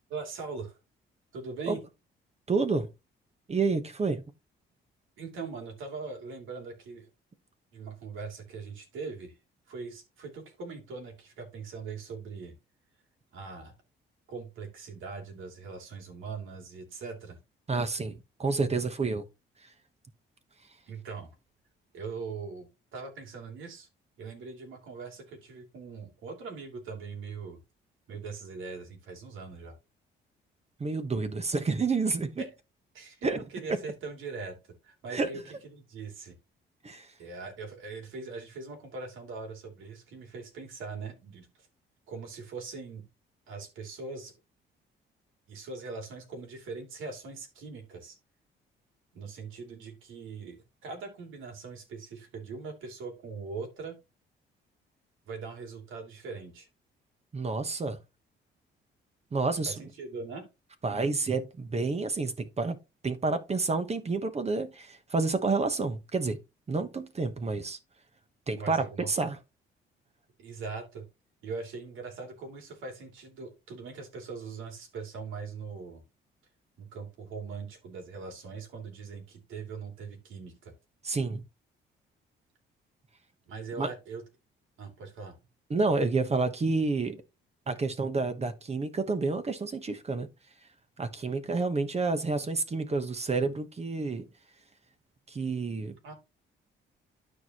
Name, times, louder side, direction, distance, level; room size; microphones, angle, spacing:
voice 1, 0.1-0.8 1.3-1.8 5.2-7.1 7.7-9.4 9.7-12.5 13.3-13.7 14.3-17.4 20.9-21.3 21.9-23.9 24.2-27.6 28.1-29.7 32.4-32.5 32.9-34.6 34.8-36.4 37.2-41.7 42.1-43.0 43.5-44.3 45.5-48.2 49.1-54.0 55.3-56.7 59.6-60.5 68.5-69.1 70.4-71.0 71.4-76.0 76.8-80.7 83.5-84.2 84.8-85.3 96.0-96.1, right 4 dB, 85° right, 3.0 m, -41 dB
voice 2, 2.5-2.9 3.5-4.2 17.7-19.2 30.8-32.4 33.2-33.4 35.1-35.3 36.8-37.1 57.3-58.0 59.3-59.7 60.8-62.8 63.0-66.4 66.7-67.8 68.5-69.4 81.0-81.4 83.8-83.9 85.7-87.2 87.7-90.3 91.0-94.3 95.3-96.0, right 3 dB, 30° right, 1.1 m, -29 dB
12.5 x 4.7 x 3.0 m
cardioid pair, 90°, 20 cm